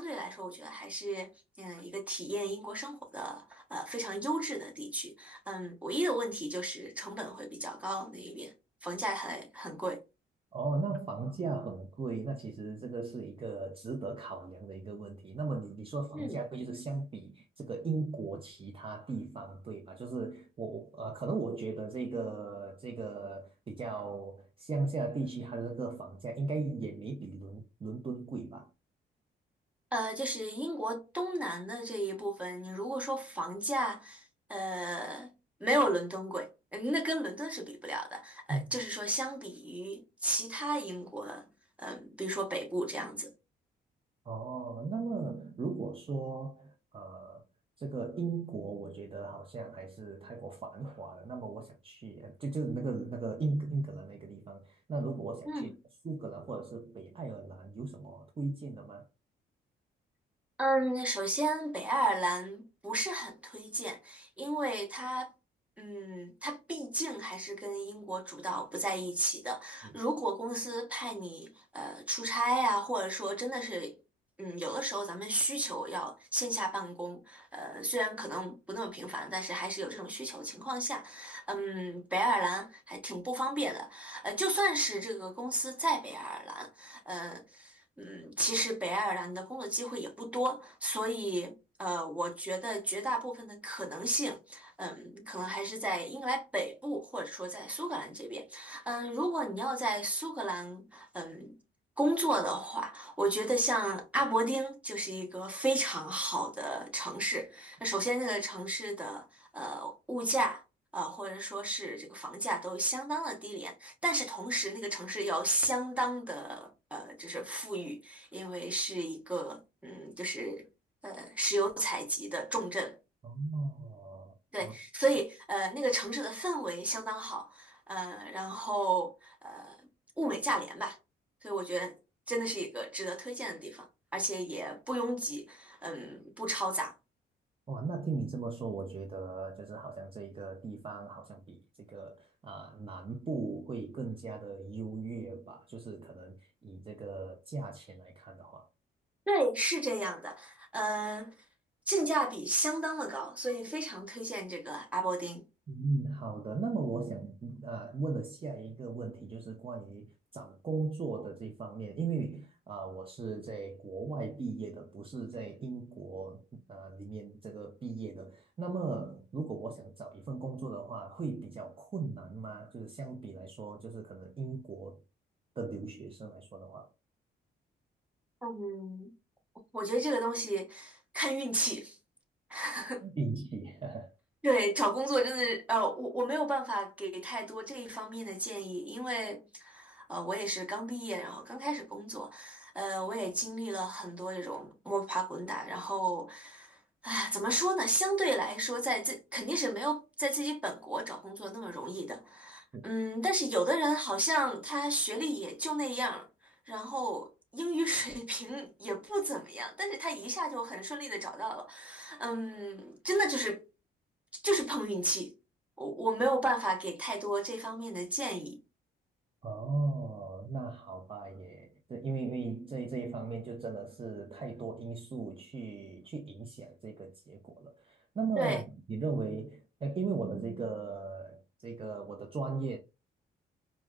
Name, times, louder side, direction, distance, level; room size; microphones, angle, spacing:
voice 1, 0.0-1.3 1.6-8.5 8.8-10.0 16.1-16.4 29.9-34.2 34.5-35.3 35.6-41.4 41.8-43.3 55.5-55.7 60.6-65.3 65.8-74.0 74.4-101.5 102.0-110.6 110.9-120.7 121.0-123.0 124.5-129.8 130.2-131.0 131.4-132.0 132.3-136.9 149.3-151.3 151.9-155.4 178.4-179.1 179.7-182.0 182.5-183.0 184.4-196.8 197.0-206.3 206.7-213.6 214.3-215.3 215.8-218.6 228.4-228.6, right 1 dB, 5° right, 1.1 m, -34 dB
voice 2, 10.5-28.7 38.5-38.7 44.3-47.4 47.8-55.7 56.0-59.1 69.8-69.9 123.2-124.3 124.6-124.7 137.7-141.6 141.9-148.7 155.7-175.0 175.6-176.9 183.0-184.1 219.4-228.6 228.9-232.8, right 4 dB, 25° right, 0.6 m, -38 dB
4.7 x 2.1 x 2.3 m
cardioid pair, 90°, 20 cm